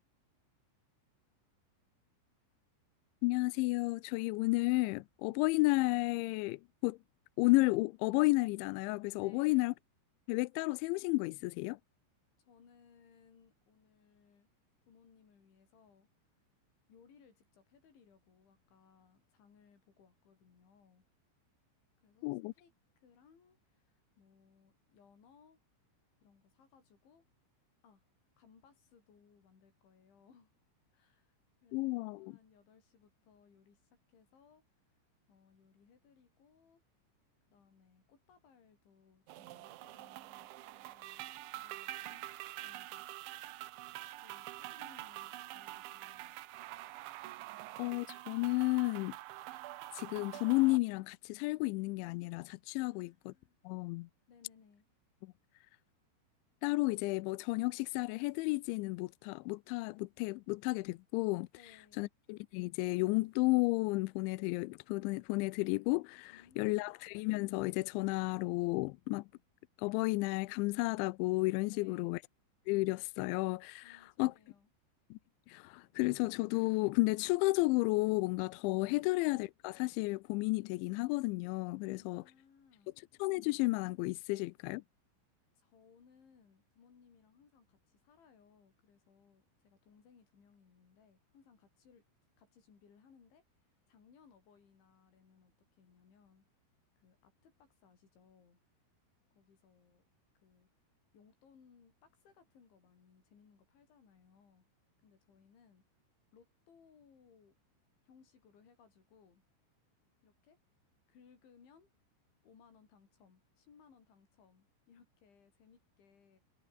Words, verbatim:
안녕하세요. 저희 오늘 어버이날 곧 오늘 오- 어버이날이잖아요. 그래서 네, 어버이날 계획 따로 세우신 거 있으세요? 저는 오늘 부모님을 위해서 요리를 직접 해드리려고 아까 장을 보고 왔거든요. 그래서 오, 스테이크랑 뭐 연어 이런 거 사가지고 아, 감바스도 만들 거예요. 그래서 우와. 한 여덟 시부터 요리 시작해서 어, 요리해드리고 그다음에 꽃다발도 준비했거든요. 그래서 먼저 혹시 피디님은 계획이신가요? 어, 저는 지금 부모님이랑 같이 살고 있는 게 아니라 자취하고 있거든요. 네네네. 따로 이제 뭐 저녁 식사를 해드리지는 못하, 못하, 못해, 못하게 됐고, 네. 저는 이제 용돈 보내드려, 보내- 보내드리고, 음, 연락드리면서 이제 전화로 막 어버이날 감사하다고 이런 식으로 네. 말씀드렸어요. 아, 어, 좋네요. 그래서 저도 근데 추가적으로 뭔가 더 네. 해드려야 될까 사실 고민이 되긴 하거든요. 그래서 아, 뭐 추천해 주실 만한 거 있으실까요? 저는 부모님이랑 항상 같이 살아요. 그래서 제가 동생이 두 명이 있는데 항상 같이, 같이 준비를 하는데 작년 어버이날에는 어떻게 했냐면 그 아트박스 아시죠? 거기서 그 용돈 박스 같은 거 많이 재밌는 거 팔잖아요. 근데 저희는 로또 형식으로 해가지고 이렇게 긁으면 오만 원 당첨, 십만 원 당첨 이렇게 재밌게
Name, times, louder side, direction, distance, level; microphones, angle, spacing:
voice 1, 3.2-7.0 7.4-9.7 10.3-11.8 22.2-22.5 31.7-32.4 47.8-49.1 49.9-53.3 53.7-54.1 56.6-61.5 62.0-69.3 69.8-72.2 72.7-74.3 75.1-75.2 75.5-82.2 83.2-84.8, left 23 dB, 80° left, 2.7 m, -32 dB
voice 2, 9.2-9.8 12.4-14.5 14.9-16.1 16.9-21.0 22.0-25.6 26.2-27.3 27.8-28.1 28.4-30.5 30.9-31.4 31.6-34.6 34.9-35.0 35.3-36.8 37.5-42.3 42.6-43.1 44.0-46.4 52.8-53.6 54.3-54.9 61.6-62.1 66.3-67.0 71.6-72.2 73.8-74.7 81.8-82.9 85.5-92.1 92.4-96.5 97.0-98.6 99.4-100.1 100.4-100.7 101.1-104.7 105.0-105.8 106.3-107.5 108.1-109.4 110.2-110.6 111.1-111.9 112.4-116.4, left 6 dB, 65° left, 7.7 m, -65 dB
sound 1, 39.3-50.8, right 16 dB, 75° right, 3.3 m, -46 dB
omnidirectional pair, 5.7 m